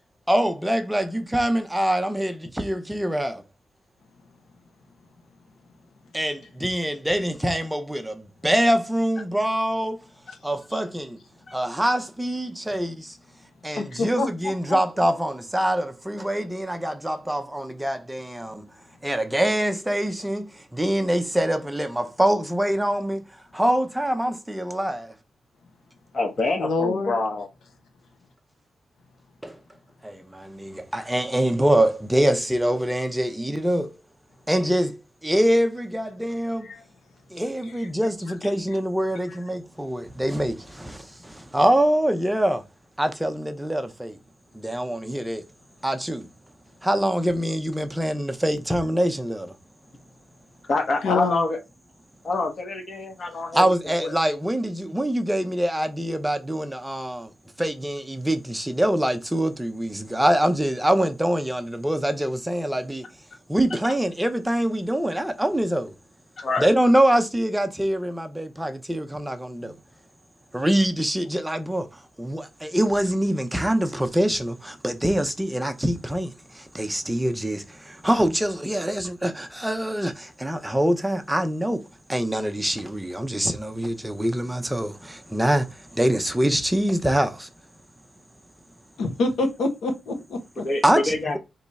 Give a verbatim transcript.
Oh, Black Black, you coming? All right, I'm headed to Kira Kira house. And then they done came up with a bathroom brawl, a fucking a high-speed chase, and Jizzle getting dropped off on the side of the freeway. Then I got dropped off on the goddamn, at a gas station. Then they set up and let my folks wait on me. Whole time I'm still alive. A bathroom brawl. Hey, my nigga. I, and, and boy, they'll sit over there and just eat it up. And just every goddamn, every justification in the world they can make for it, they make it. Oh, yeah. I tell them that the letter fake. They don't want to hear that. I choose. How long have me and you been planning the fake termination letter? How, how, how long? Hold on, say that again. How long? I was at, like, when did you, when you gave me that idea about doing the um fake getting evicted shit, that was like two or three weeks ago. I, I'm just, I wasn't throwing you under the bus. I just was saying, like, be, we playing everything we doing out on this hoe. Right. They don't know I still got Terry in my back pocket. Terry come knock on the door. Read the shit just like, bro, what? It wasn't even kind of professional, but they'll still, and I keep playing it. They still just, oh, just, yeah, that's, uh, uh, and I, the whole time, I know ain't none of this shit real. I'm just sitting over here just wiggling my toe. Nah, they done switched cheese the house. But they, but they got,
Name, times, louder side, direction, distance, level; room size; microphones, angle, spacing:
voice 1, 0.3-3.4 6.1-10.0 10.4-11.2 11.5-13.2 13.6-18.7 19.0-23.2 23.5-25.1 29.4-29.6 30.0-33.9 34.5-36.7 37.3-42.6 43.0-44.2 44.5-45.4 45.8-46.3 46.8-49.5 53.5-57.3 57.6-63.1 63.5-65.9 66.6-69.7 70.5-81.8 82.1-87.5 90.8-91.4, right 1 dB, 5° right, 0.6 m, -24 dB
voice 2, 13.7-14.8 26.6-27.2 36.6-36.8 51.0-51.4 69.6-69.7 89.0-90.6, left 3 dB, 90° left, 1.3 m, -26 dB
voice 3, 26.1-27.5 50.7-51.6 52.2-54.1 66.4-66.7 90.6-91.4, left 2 dB, 35° left, 1.0 m, -26 dB
3.5 x 3.1 x 4.0 m
wide cardioid pair, 170°, 0 cm